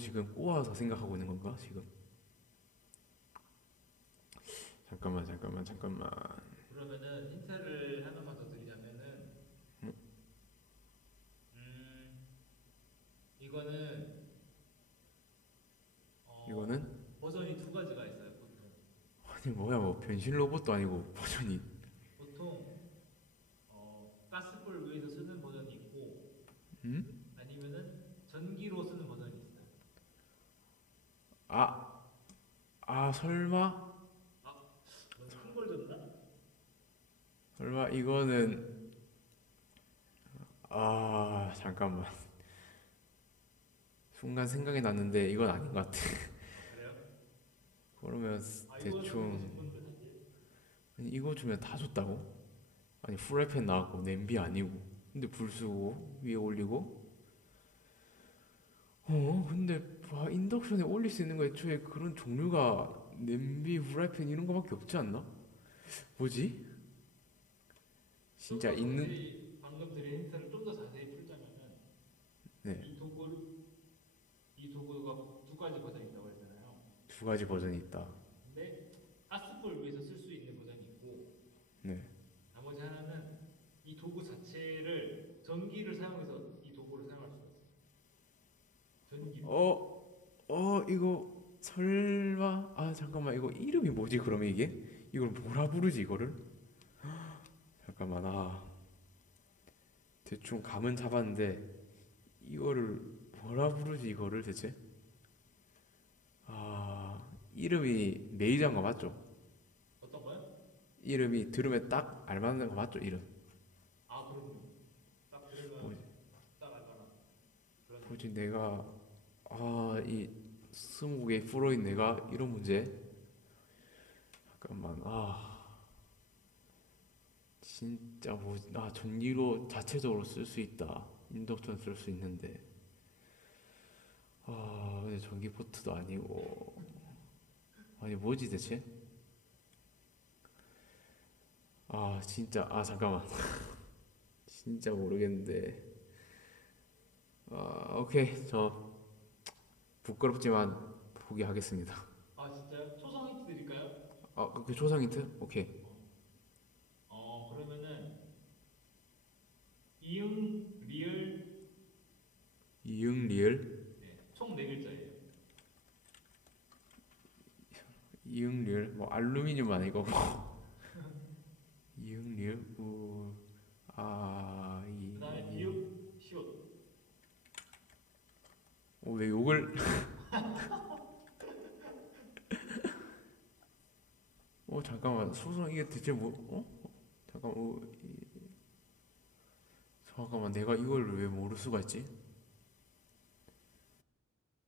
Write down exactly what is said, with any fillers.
지금 꼬아서 생각하고 있는 건가 지금? 잠깐만 잠깐만 잠깐만. 그러면은 힌트를 하나만 더 드리자면은 음, 음 이거는 어, 이거는 버전이 두 가지가 있어요 보통. 아니 뭐야 뭐 변신 로봇도 아니고 버전이 보통 어 가스불 위에서 쓰는 버전이 있고 음? 아니면은 전기로 쓰는 버전이 있어요. 아, 아 설마? 설마 이거는 아 잠깐만 순간 생각이 났는데 이건 아닌 것 같아. 그래요? 그러면 아, 대충 아니 이거 주면 다 줬다고? 아니 프라이팬 나왔고 냄비 아니고 근데 불 쓰고 위에 올리고 어 근데 아, 인덕션에 올릴 수 있는 거 애초에 그런 종류가 냄비, 프라이팬 이런 거밖에 없지 않나? 뭐지? 진짜 있는 방금 드린 힌트를 좀 더 자세히 풀자면은 네. 이 도구 이 도구가 두 가지 버전이 있다고 했잖아요. 두 가지 버전이 있다. 근데 가스불 위에서 쓸 수 있는 버전이 있고 네. 나머지 하나는 이 도구 자체를 전기를 사용해서 이 도구를 사용할 수 있어요. 전기. 어, 어 이거 설마 아 잠깐만 이거 이름이 뭐지 그러면 이게? 이걸 뭐라 부르지 이거를? 잠깐만 아 대충 감은 잡았는데 이거를 뭐라 부르지 이거를 대체? 아 이름이 메이저인 거 맞죠? 어떤 거요? 이름이 들으면 딱 알만한 거 맞죠 이름? 아 그럼요. 딱 들으면 뭐지? 딱 알만한 뭐지 내가 아 이 스무 개 프로인 내가 이런 문제 잠깐만 아 진짜 뭐, 아, 전기로 자체적으로 쓸 수 있다. 인덕션 쓸 수 있는데. 아, 근데 전기 포트도 아니고. 아니, 뭐지 대체? 아, 진짜, 아, 잠깐만. 진짜 모르겠는데. 아, 오케이. 저, 부끄럽지만 포기하겠습니다. 아, 진짜요? 초성 힌트 드릴까요? 아, 그 초성 힌트? 오케이. 그러면은 이응 리을 이응 리을 네, 총 네 글자예요. 이응 리을 뭐 알루미늄 아니고 뭐 이응 리을 우 아 이 그다음에 비읍 시옷. 어, 왜 욕을 어 잠깐만 소송 이게 대체 뭐 어? 잠깐만, 어, 이... 잠깐만, 내가 이걸 왜 모를 수가 있지?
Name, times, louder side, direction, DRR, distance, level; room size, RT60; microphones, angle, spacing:
voice 1, 0.0-1.9 4.5-6.4 9.8-9.9 16.5-16.9 19.3-21.6 26.8-27.1 31.5-31.7 32.9-33.7 35.3-35.4 37.6-38.6 40.7-42.2 42.6-42.7 44.1-46.8 48.0-48.4 48.8-49.6 51.0-52.2 53.1-54.8 55.1-56.9 59.1-62.9 63.1-65.2 65.8-66.5 68.4-69.1 72.6-72.8 77.1-78.1 81.8-82.1 89.5-89.8 90.5-91.2 91.6-94.7 95.1-96.3 97.0-97.4 98.0-98.6 100.3-101.6 102.4-103.0 103.3-104.7 106.5-109.1 111.0-113.2 115.8-116.0 118.0-118.8 119.5-120.3 120.7-122.9 124.7-125.7 127.6-132.6 134.4-136.5 138.0-138.8 141.9-143.7 144.5-145.8 147.5-148.7 150.0-150.8 151.2-152.1 154.4-155.7 162.8-163.6 167.7-167.8 168.2-170.4 170.8-170.9 172.0-173.3 173.9-175.6 179.0-180.1 182.5-183.2 184.7-186.6 187.3-188.5 190.1-192.1, left 2 dB, 35° left, 9 dB, 1.0 m, -36 dB
voice 2, 6.7-9.3 11.5-12.1 13.4-14.1 16.3-16.7 17.2-18.3 18.6-18.7 22.2-22.7 23.7-26.2 27.4-28.0 28.3-29.7 34.4-34.6 34.8-36.0 46.7-47.0 48.7-50.2 68.5-69.3 69.6-71.7 72.8-73.4 74.6-75.2 75.5-76.8 78.1-78.7 79.3-81.2 82.5-83.3 83.8-85.1 85.4-87.5 89.1-89.5 110.0-110.4 114.1-114.6 115.3-116.0 116.6-117.2 117.9-118.3 136.4-136.9 137.7-137.9 152.4-153.9 155.8-156.0 157.1-158.1 160.0-161.4 164.0-165.1 170.9-171.2 175.1-175.8 176.2-176.5 180.2-181.0 181.4-182.3, right 1 dB, 75° right, 4 dB, 5.7 m, -45 dB
21.0 x 18.0 x 7.0 m, 1.1 s
head